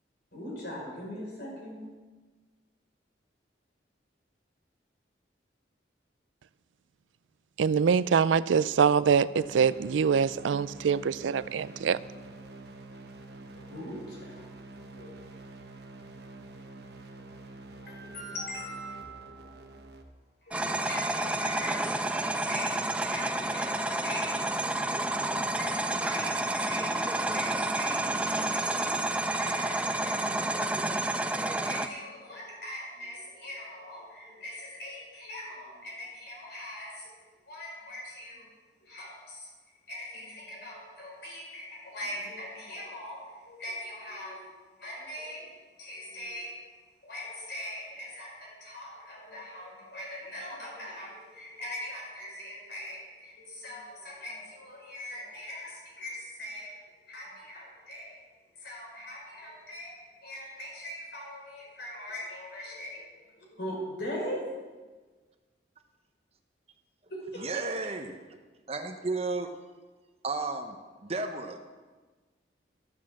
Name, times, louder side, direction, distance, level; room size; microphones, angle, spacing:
voice 1, 0.3-1.8 13.6-14.4 15.0-15.2 17.2-17.3 17.8-19.8 20.4-37.1 37.5-38.5 38.8-39.5 39.9-44.5 44.8-45.5 45.8-46.6 47.0-56.8 57.1-58.2 58.5-64.4 67.1-67.6, left 1 dB, 65° left, 5.0 m, -41 dB
voice 2, 7.6-12.0, right 6 dB, 90° right, 0.4 m, -24 dB
sound 1, 9.4-20.0, right 2 dB, 60° right, 1.1 m, -47 dB
sound 2, 20.5-31.9, right 1 dB, 5° right, 0.4 m, -30 dB
voice 3, 67.4-68.2 68.7-69.5 70.2-70.8 71.0-71.6, right 3 dB, 35° right, 0.8 m, -33 dB
13.0 x 7.3 x 7.4 m
head